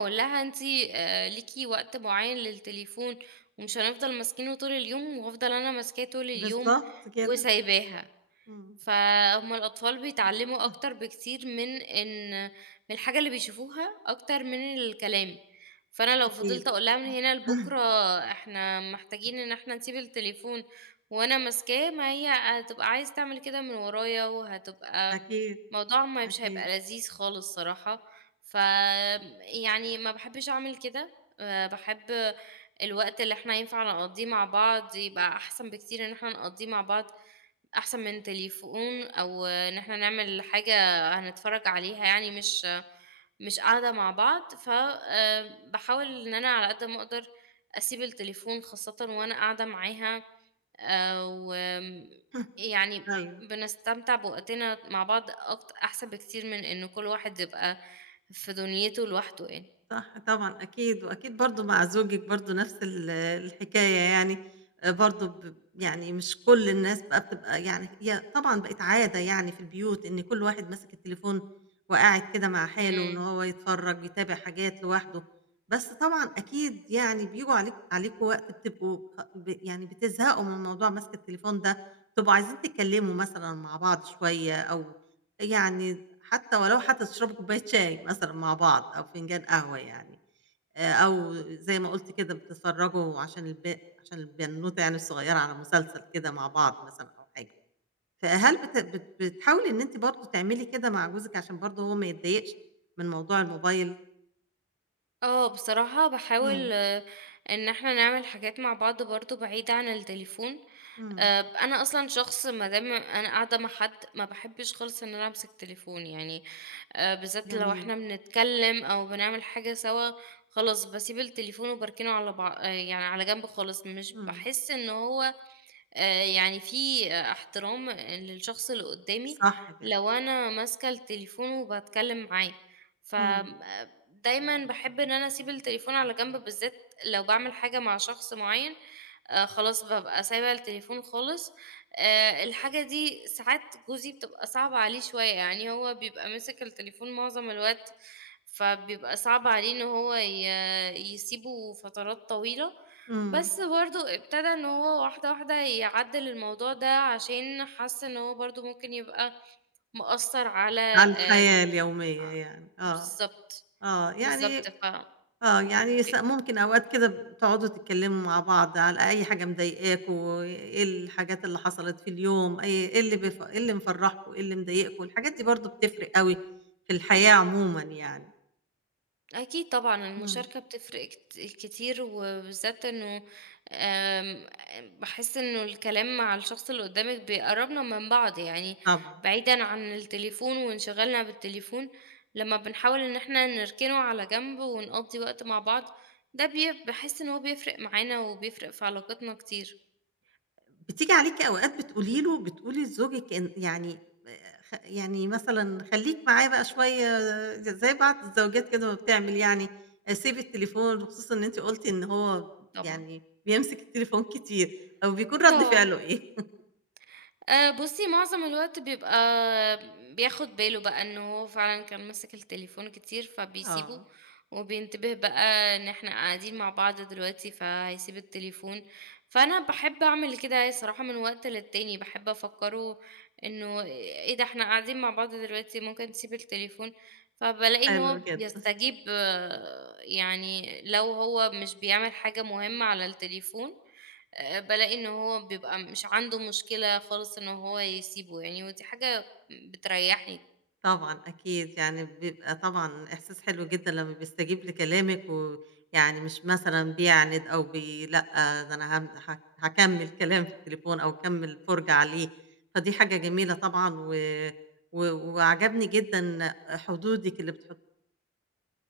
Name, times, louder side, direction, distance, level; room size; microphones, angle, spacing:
voice 1, 0.0-6.7 7.2-8.0 8.9-25.2 25.7-28.2 28.5-31.1 31.4-37.0 37.7-47.3 47.7-50.2 50.8-52.2 52.6-53.0 53.4-59.6 72.8-73.2 105.2-125.3 125.9-129.3 129.8-132.5 133.1-133.9 134.2-136.7 137.0-143.6 143.9-147.8 148.0-159.5 159.9-161.4 162.2-162.4 162.9-163.6 164.2-165.0 179.3-188.7 189.2-195.8 196.3-199.7 212.7-213.0 215.5-215.8 217.1-249.2 249.5-250.4, right 5 dB, 50° right, 1.0 m, -30 dB
voice 2, 6.3-6.8 7.1-7.4 8.5-8.7 16.4-16.6 17.5-17.7 25.3-25.6 26.5-26.6 52.3-52.5 53.1-53.3 59.9-64.4 64.8-70.8 71.0-71.4 71.9-75.2 75.7-79.0 79.3-81.0 81.3-81.7 82.2-84.9 85.4-86.0 86.2-90.0 90.8-92.4 92.6-93.8 94.1-95.8 96.1-97.1 97.4-97.5 98.2-102.4 103.0-103.9 106.4-106.6 111.0-111.2 117.5-117.8 124.1-124.4 129.4-129.6 133.2-133.4 153.1-153.5 160.9-163.1 163.8-164.6 165.4-176.4 176.9-178.3 180.2-180.4 188.8-189.1 201.0-204.0 204.3-204.5 204.8-209.7 210.1-212.5 212.8-213.2 213.5-213.7 213.9-214.7 215.0-216.2 223.6-223.9 237.9-238.4 250.8-251.2 251.4-253.2 253.5-255.6 255.9-262.3 262.7-264.5 264.9-267.6, right 4 dB, 75° right, 1.4 m, -27 dB
28.0 x 27.0 x 6.5 m
head